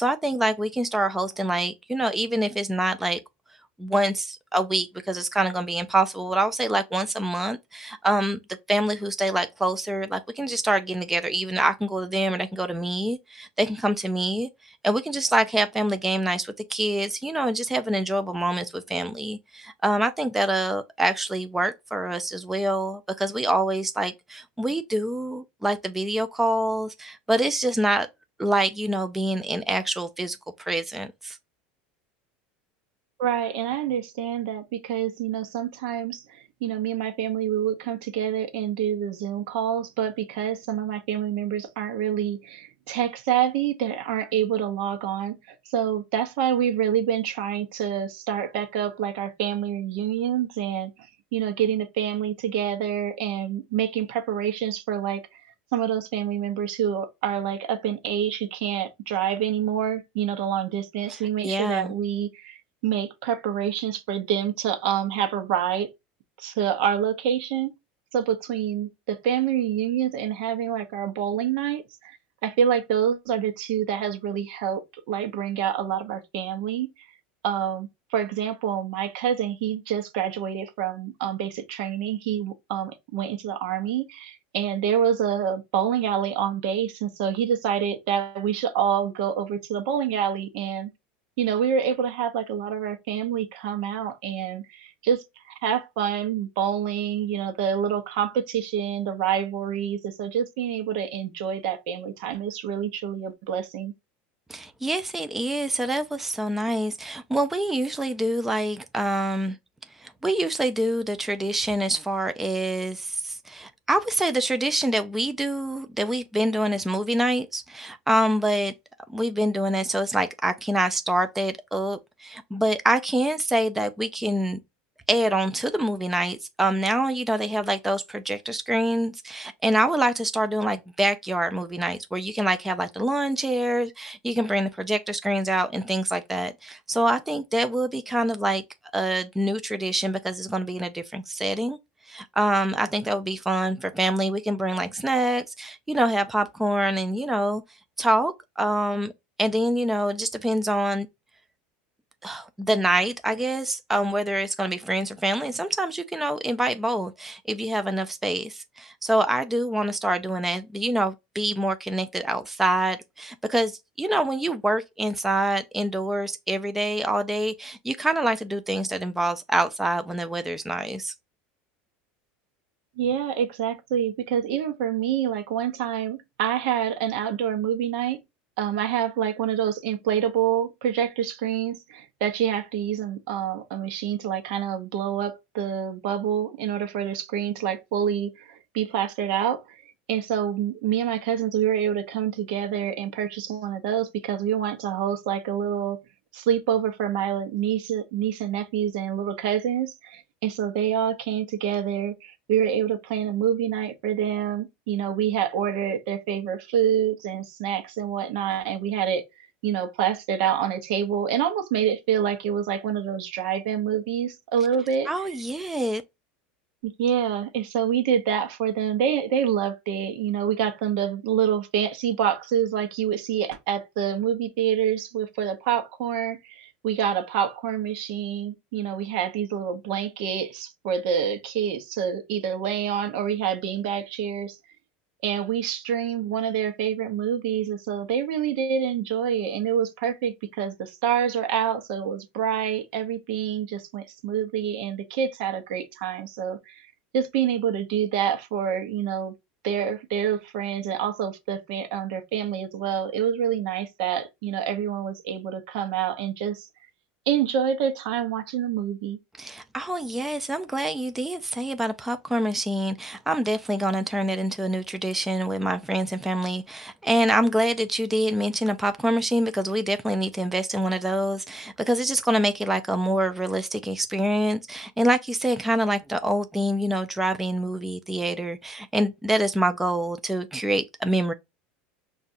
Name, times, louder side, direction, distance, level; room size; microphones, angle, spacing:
voice 1, 0.0-3.2 3.8-8.4 8.7-28.1 28.4-31.4 61.1-61.2 61.4-61.9 104.5-109.6 110.0-118.7 119.1-124.6 125.1-138.6 138.9-141.8 142.1-147.6 148.0-149.1 149.4-151.1 152.2-171.1 215.1-216.0 259.4-281.3, right 1 dB, 5° right, 0.3 m, -25 dB
voice 2, 33.2-50.9 51.3-55.2 55.7-65.9 66.4-67.7 68.1-72.2 72.4-74.8 75.1-76.9 77.4-90.9 91.4-103.9 173.0-178.2 178.6-189.8 190.1-196.0 196.3-209.2 209.6-215.1 216.8-234.6 235.2-246.8 247.1-249.3 249.6-256.7 257.3-259.2, right 9 dB, 70° right, 0.9 m, -27 dB
5.2 x 2.4 x 2.6 m
supercardioid pair, 140°, 5 cm